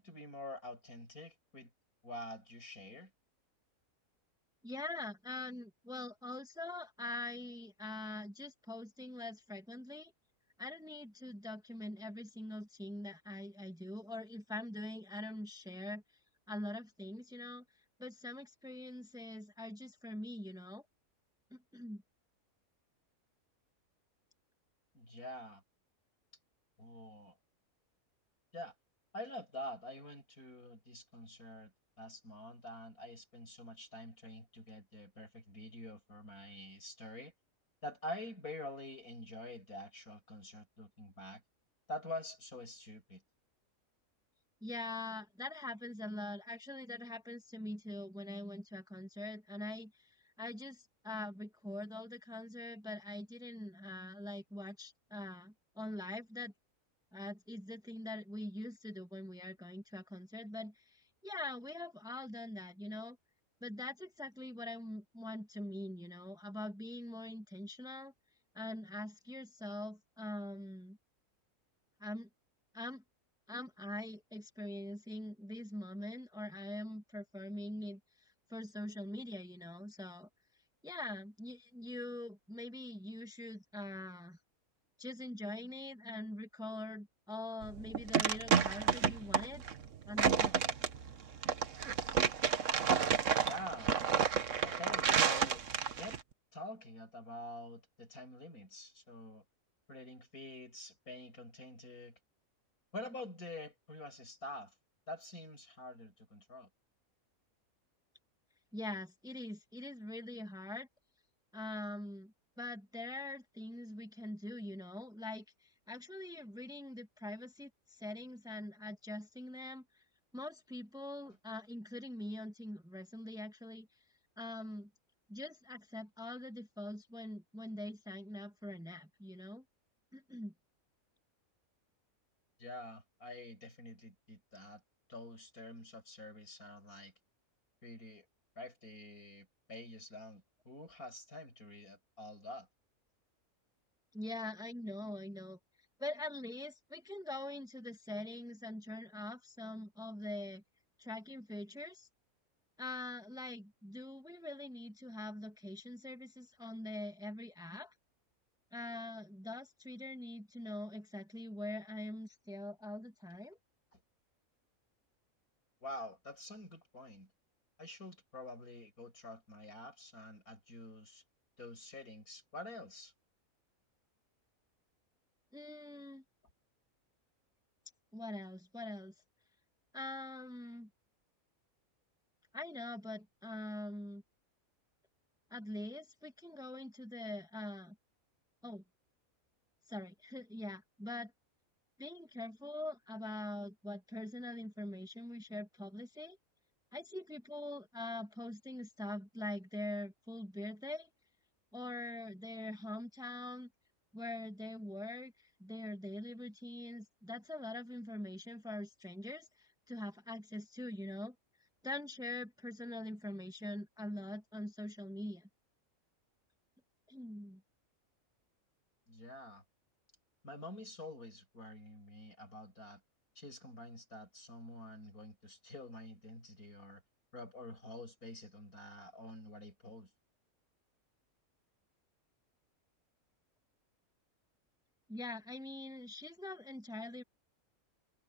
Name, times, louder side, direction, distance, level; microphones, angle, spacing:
voice 1, 0.0-1.7 2.0-3.1 24.9-25.6 26.8-27.4 28.5-28.7 29.1-37.3 37.8-41.4 41.9-43.2 93.4-94.0 94.6-95.6 96.0-96.2 96.5-99.4 99.9-102.2 102.9-104.7 105.1-106.7 121.2-121.4 132.6-134.8 135.1-137.1 137.8-138.2 138.6-142.7 163.9-164.0 165.8-167.3 167.8-171.2 171.6-173.1 219.1-219.6 220.4-223.0 223.4-227.0 227.3-230.1, left 1 dB, 85° left, 7.8 m, -47 dB
voice 2, 4.6-10.1 10.6-16.0 16.5-17.6 18.0-20.8 21.5-22.0 44.6-56.5 57.1-63.2 63.6-68.1 68.5-71.0 72.0-72.3 72.7-73.0 73.5-80.3 80.8-84.4 85.0-89.6 90.1-90.6 108.7-110.9 111.5-120.0 120.3-123.9 124.4-124.9 125.3-129.6 130.1-130.5 144.1-145.6 146.0-150.6 151.0-152.1 152.8-157.9 158.7-163.6 175.5-176.2 178.1-179.1 179.9-180.9 182.5-184.2 185.5-188.0 188.6-188.8 189.9-191.3 192.0-196.4 196.9-201.1 201.7-203.7 204.1-211.3 211.8-215.5 217.1-217.6 235.1-237.2, left 1 dB, 5° right, 1.5 m, -44 dB
sound 1, 87.6-96.2, right 7 dB, 60° right, 1.5 m, -31 dB
omnidirectional pair, 1.5 m